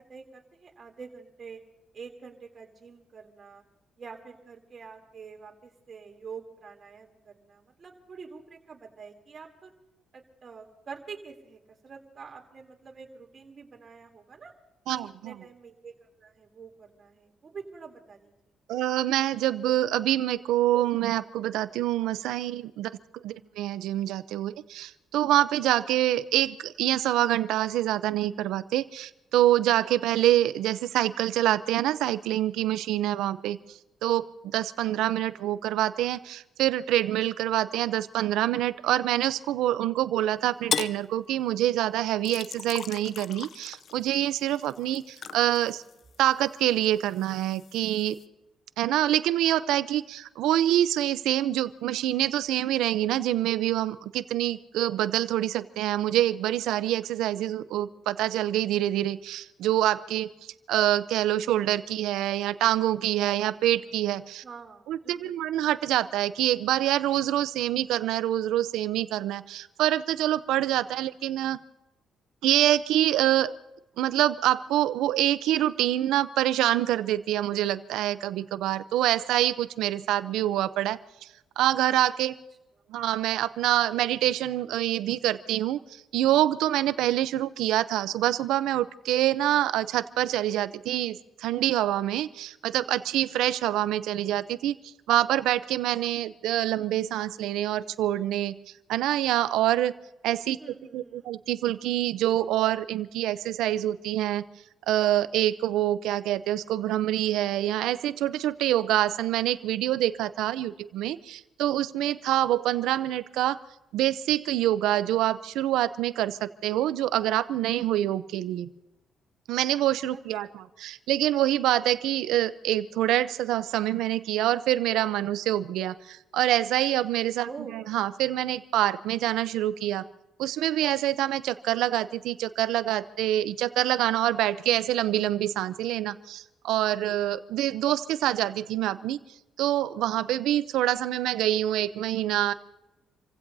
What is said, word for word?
नहीं करते हैं आधे घंटे, एक घंटे का जिम करना या फिर घर के आके वापस से योग प्राणायाम करना, मतलब थोड़ी रूपरेखा बताएँ कि आप अ अ, करते कैसे हैं कसरत का आपने मतलब एक रूटीन भी बनाया होगा ना, हाँ, कि इतने हाँ। टाइम में ये करना है, वो करना है, वो भी थोड़ा बता दीजिए? अ, मैं जब अभी मेरे को मैं आपको बताती हूँ मसाई दस क दिन हुए हैं जिम जाते हुए, तो वहाँ पे जाके एक या सवा घंटा से ज़्यादा नहीं करवाते। तो जाके पहले जैसे साइकिल चलाते हैं ना, साइक्लिंग की मशीन है वहाँ पे, तो दस पंद्रह मिनट वो करवाते हैं, फिर ट्रेडमिल करवाते हैं दस पंद्रह मिनट और मैंने उसको बो उनको बोला था अपने ट्रेनर को कि मुझे ज़्यादा हेवी एक्सरसाइज़ नहीं करनी, मुझे ये सिर्फ़ अपनी अ, स ताकत के लिए करना है कि है ना? लेकिन ये होता है कि वो ही से सेम जो मशीनें तो सेम ही रहेंगी ना जिम में भी हम कितनी अ, बदल थोड़ी सकते हैं। मुझे एक बारी सारी एक्सरसाइज़ेज़ अ, पता चल गई धीरे-धीरे, जो आपकी अ, कह लो शोल्डर की है या टाँगों की है या पेट की है। हाँ, उससे फिर बिल्कुल। मन हट जाता है कि एक बार यार रोज़-रोज़ सेम ही करना है, रोज़-रोज़ सेम ही करना है। फ़र्क तो चलो पड़ जाता है लेकिन ये है कि अ, मतलब आपको वो एक ही रूटीन ना परेशान कर देती है मुझे लगता है कभी-कभार, तो ऐसा ही कुछ मेरे साथ भी हुआ पड़ा है। अ, घर आके अच्छा। हाँ, मैं अपना मेडिटेशन अ, ये भी करती हूँ। योग तो मैंने पहले शुरू किया था, सुबह-सुबह मैं उठ के ना अ, छत पर चली जाती थी ठंडी हवा में, मतलब अच्छी फ्रेश हवा में चली जाती थी। वहाँ पर बैठ के मैंने अ, लंबे साँस लेने और छोड़ने, है ना? या और ऐसी हुँ, हुँ, छोटी-छोटी, हुँ। हल्की-फुल्की जो और इनकी एक्सरसाइज़ होती हैं अ, एक वो क्या कहते हैं उसको भ्रमरी है या ऐसे छोटे-छोटे योगासन मैंने एक वीडियो देखा था यूट्यूब में, तो उसमें था वो पंद्रह मिनट का बेसिक योगा जो आप शुरुआत में कर सकते हो, जो अगर आप नए हो योग के लिए। मैंने वो शुरू किया अच्छा। था। लेकिन वही बात है कि अ, एक थोड़ा स स समय मैंने किया और फिर मेरा मन उससे ऊब गया और ऐसा ही अब मेरे साथ ओह! है हाँ, फिर मैंने एक पार्क में जाना शुरू किया। उसमें भी ऐसा ही था मैं चक्कर लगाती थी, चक्कर लगाते चक्कर लगाना और बैठ के ऐसे लंबी-लंबी साँसें लेना और दे दोस्त के साथ जाती थी मैं अपनी, तो वहाँ पे भी थोड़ा समय मैं गई हूँ एक महीना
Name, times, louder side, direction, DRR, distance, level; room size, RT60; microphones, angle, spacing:
voice 1, 0.0-1.6 1.9-3.6 4.0-9.7 10.1-14.5 14.9-18.3 64.4-65.4 82.3-82.4 100.6-101.3 120.1-120.2 127.4-127.8, right 5 dB, 45° right, 2 dB, 3.2 m, -46 dB
voice 2, 14.9-15.3 18.7-22.9 23.2-45.8 46.2-48.2 48.8-60.3 60.7-64.4 64.9-71.6 72.4-73.5 74.0-81.0 81.6-82.3 82.9-98.5 98.9-99.9 100.2-100.6 100.9-104.4 104.9-113.6 113.9-118.7 119.5-130.0 130.4-139.2 139.6-142.5, right 13 dB, 85° right, 14 dB, 0.6 m, -26 dB
sound 1, 40.7-41.0 42.2-46.5 46.9-48.2, left 8 dB, 60° left, 0.5 m, -36 dB
29.0 x 16.0 x 2.7 m, 0.96 s
supercardioid pair, 75°, 0 cm